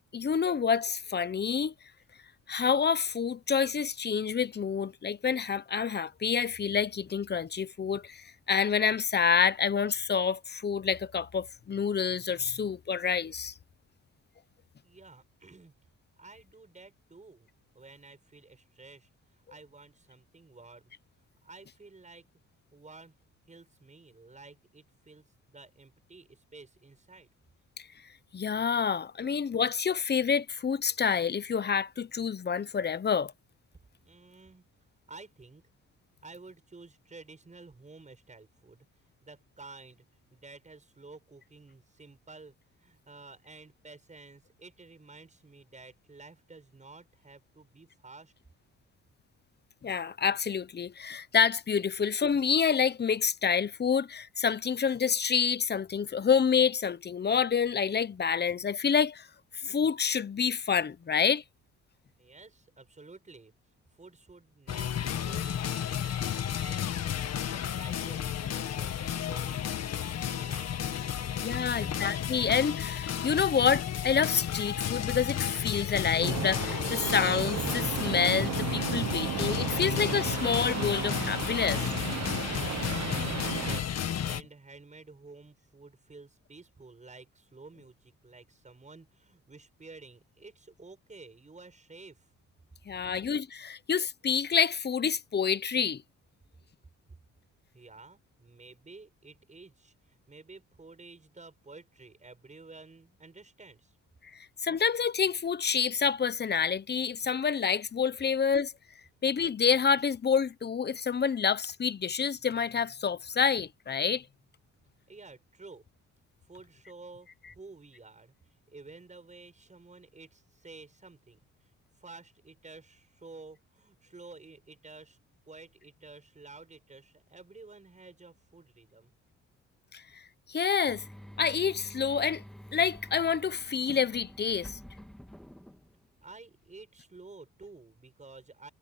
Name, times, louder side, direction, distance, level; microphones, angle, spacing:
voice 1, 0.1-1.7 2.5-13.5 28.3-33.3 49.8-59.3 59.6-61.4 71.4-81.8 92.9-96.0 104.6-108.7 109.2-114.2 129.9-130.0 130.5-131.0 131.4-132.4 132.7-134.8, left 6 dB, 35° left, 1.0 m, -28 dB
voice 2, 14.8-15.7 16.2-17.5 17.7-20.9 21.4-22.3 22.7-23.2 23.5-27.3 34.0-34.6 35.1-35.6 36.2-38.9 39.2-40.0 40.3-48.3 62.2-63.5 63.9-70.8 71.5-71.9 83.0-83.8 84.2-92.3 97.7-104.0 115.1-115.9 116.4-121.4 122.0-125.2 125.5-129.1 136.2-138.7, right 3 dB, 25° right, 7.3 m, -51 dB
sound 1, 64.7-84.4, left 9 dB, 60° left, 1.9 m, -33 dB
sound 2, 76.2-83.8, right 12 dB, 70° right, 1.1 m, -34 dB
sound 3, 130.9-136.2, equal, ahead, 2.0 m, -49 dB
cardioid pair, 90°, 30 cm